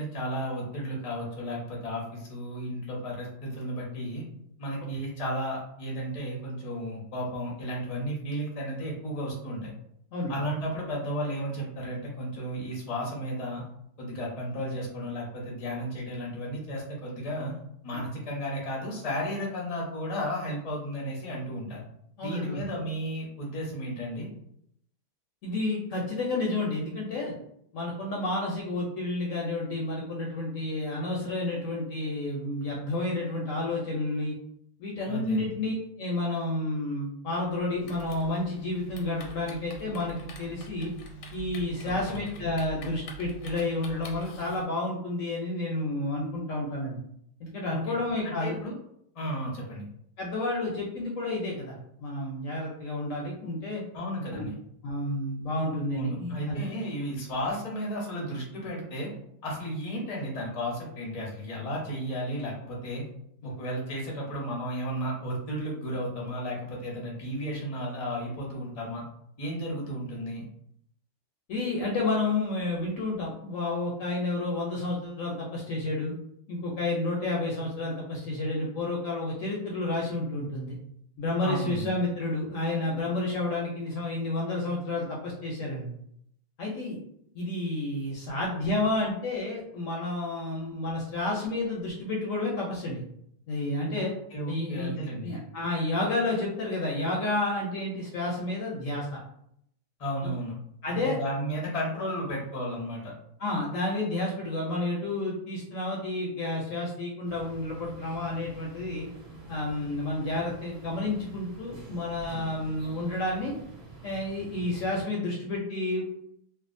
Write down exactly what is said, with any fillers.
చాలా ఒత్తిడులు కావచ్చు, లేకపోతే ఆఫీసు, ఇంట్లో పరిస్థితులను బట్టి మనకి ఓకే. చాలా ఏదంటే కొంచెం కోపం ఇలాంటివన్నీ ఫీలింగ్స్ అనేది ఎక్కువగా వస్తూ ఉంటాయి. అవునండి. అలాంటప్పుడు పెద్దవాళ్ళు ఏమని చెప్తారంటే కొంచెం ఈ శ్వాస మీద కొద్దిగా కంట్రోల్ చేసుకోవడం, లేకపోతే ధ్యానం చేయడం ఇలాంటివన్నీ చేస్తే కొద్దిగా హ్మ్. మానసికంగానే కాదు శారీరకంగా కూడా హెల్ప్ అవుతుందనేసి అంటూ ఉంటారు. దీని అవునండి. మీద అవును. మీ ఉద్దేశ్యం ఏంటండి? ఇది ఖచ్చితంగా నిజమండి. ఎందుకంటే, మనకున్న మానసిక ఒత్తిడిని కానివ్వండి, మనకున్నటువంటి అనవసరమైనటువంటి వ్యర్థమైనటువంటి ఆలోచనలని, అదే. వీటన్నిటిని మనం పారద్రోలి, మనం మంచి జీవితం గడపడానికైతే మనకి తెలిసి, ఈ శ్వాస మీద దృష్టి పెట్టి ఉండడం వల్ల చాలా బావుంటుంది అని నేను అనుకుంటా ఉంటానండి. ఎందుకంటే ఓకే. అనుకోవడమే అంటే కాదు, ఇప్పుడు ఆ! ఆ! చెప్పండి. పెద్దవాళ్ళు చెప్పింది కూడా ఇదే కదా! మనం జాగ్రత్తగా ఉండాలి. ఉంటే అవును ఆహ్, కదండీ! ఆహ్, బావుంటుందని. అవును. ఈ అయితే అదే. ఇవి శ్వాస మీద అసలు దృష్టి పెడితే, అసలు ఏంటండి దాని కాన్సెప్ట్ ఏంటి? అసలు ఎలా చెయ్యాలి? లేకపోతే హ్మ్. ఒకవేళ చేసేటప్పుడు మనం ఏమన్నా ఒత్తిడులకు గురవుతామా? లేకపోతే ఏదైనా డీవియేషన్ అలా అయిపోతూ ఉంటామా? ఏం జరుగుతూ ఉంటుంది? ఇది అంటే మనం ఆహ్, వింటూ ఉంటాం. వ ఒకాయన ఎవరో వంద సంవత్సరాలు తపస్సు చేశాడు. ఇంకొకాయన నూట యాభై సంవత్సరాలు తపస్సు చేశాడని పూర్వకాలం ఒక చరిత్రలో రాసి ఉంటూ ఉంటుంది. బ్రహ్మర్షి అవునండి. విశ్వామిత్రుడు ఆయన బ్రహ్మర్షి అవ్వడానికి ఇన్ని సం ఇన్ని వందల సంవత్సరాలు తపస్సు చేశారని. అయితే ఇది సాధ్యమా అంటే, మనం మన శ్వాస మీద దృష్టి పెట్టుకోవడమే తపస్సండి. ఈ అంటే ఓకే. ఈ ఓకే. ఈ అదేలెండి. ఈ ఆ! యోగాలో చెప్తారు గదా! యోగా అంటే ఏంటి? శ్వాస మీద ధ్యాస. ఈ అవునవును. అదే అంటే దాని మీద కంట్రోల్ పెట్టుకోవాలనమాట. ఆ! దాని మీద ధ్యాస పెట్టుకోవాలి. మనం ఎటు తీస్తున్నామా, తీ గ్యా శ్వాస తీయకుండా ఉం నిలబడుతున్నామా అనేటువంటిది ఆహ్, హ్మ్, మనం జాగ్రత్తగా గమనించుకుంటూ మన మ్, ఉండడాన్ని ఆహ్, ఈ ఈ శ్వాస మీద దృష్టి పెట్టి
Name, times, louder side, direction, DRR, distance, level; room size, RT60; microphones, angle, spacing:
voice 1, 0.0-4.2 4.6-9.7 10.3-13.6 14.0-17.5 17.8-21.8 22.2-24.3 35.1-35.6 42.1-42.2 47.7-47.9 48.2-48.8 49.1-49.9 53.9-54.5 55.9-59.1 59.4-63.0 63.4-69.0 69.4-70.4 81.4-81.9 94.0-95.3 100.0-100.5 100.9-103.1, equal, 40° left, -3 dB, 0.5 m, -33 dB
voice 2, 22.2-22.6 25.4-27.3 27.7-34.3 34.8-40.9 41.3-47.0 47.4-48.6 50.2-53.8 54.3-54.5 54.8-56.6 63.4-63.5 71.5-76.1 76.5-80.8 81.2-85.9 86.6-87.0 87.3-93.0 93.5-94.1 94.5-94.9 95.2-99.2 100.2-100.3 100.8-101.2 103.4-109.1 109.5-113.5 114.0-116.0, left 2 dB, 65° left, -3 dB, 0.8 m, -30 dB
Typing, 37.8-44.6, right 2 dB, 85° left, 1.2 m, -44 dB
sound 1, 107.2-115.0, right 3 dB, 30° right, 0.9 m, -46 dB
2.6 x 2.3 x 2.5 m, 0.72 s
omnidirectional pair, 1.7 m